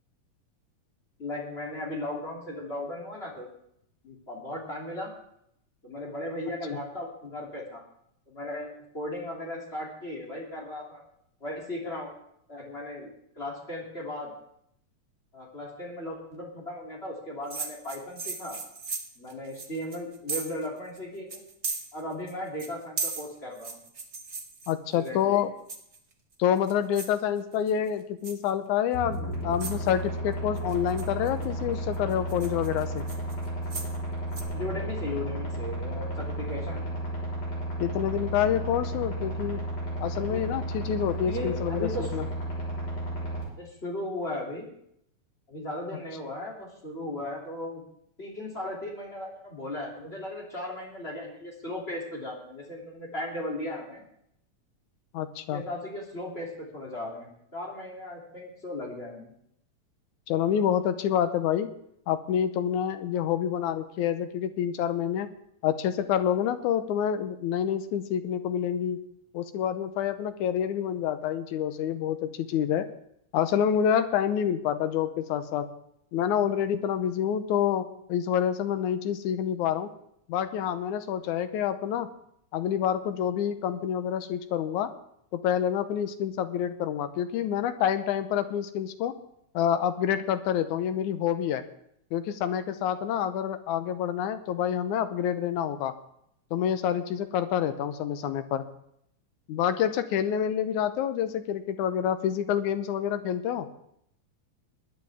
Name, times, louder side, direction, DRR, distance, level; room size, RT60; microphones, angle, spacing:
voice 1, 1.2-3.5 4.0-5.1 5.8-7.8 8.3-11.0 11.4-12.1 12.5-13.1 13.3-14.3 15.3-18.6 19.2-21.4 21.9-23.8 24.9-25.4 34.5-37.0 40.3-40.4 41.3-42.1 43.6-44.7 45.5-47.8 48.2-54.0 55.5-59.3, left 1 dB, 20° left, -2 dB, 3.0 m, -36 dB
sound 1, 17.5-20.7 20.9-21.0 21.3-22.3 22.6-25.1 25.7-26.1 26.6-27.2 27.5-27.9 28.2-28.5 29.1-29.2 29.6-29.9 30.6-31.4 31.9-34.0 34.3-34.4, right 4 dB, 65° right, 0.6 m, -36 dB
voice 2, 24.7-25.5 26.4-33.1 37.8-39.6 40.0-42.3 45.9-46.0 55.1-55.6 60.3-61.7 62.1-65.3 65.6-69.0 69.3-72.9 73.3-75.7 76.1-79.9 80.3-82.1 82.5-84.9 85.3-89.1 89.5-91.6 92.1-95.9 96.5-98.6 99.5-103.7, left 9 dB, 85° left, 10 dB, 2.3 m, -27 dB
sound 2, 28.9-43.4, right 1 dB, 60° left, 5.0 m, -33 dB
21.0 x 10.5 x 3.6 m, 0.72 s
omnidirectional pair, 3.4 m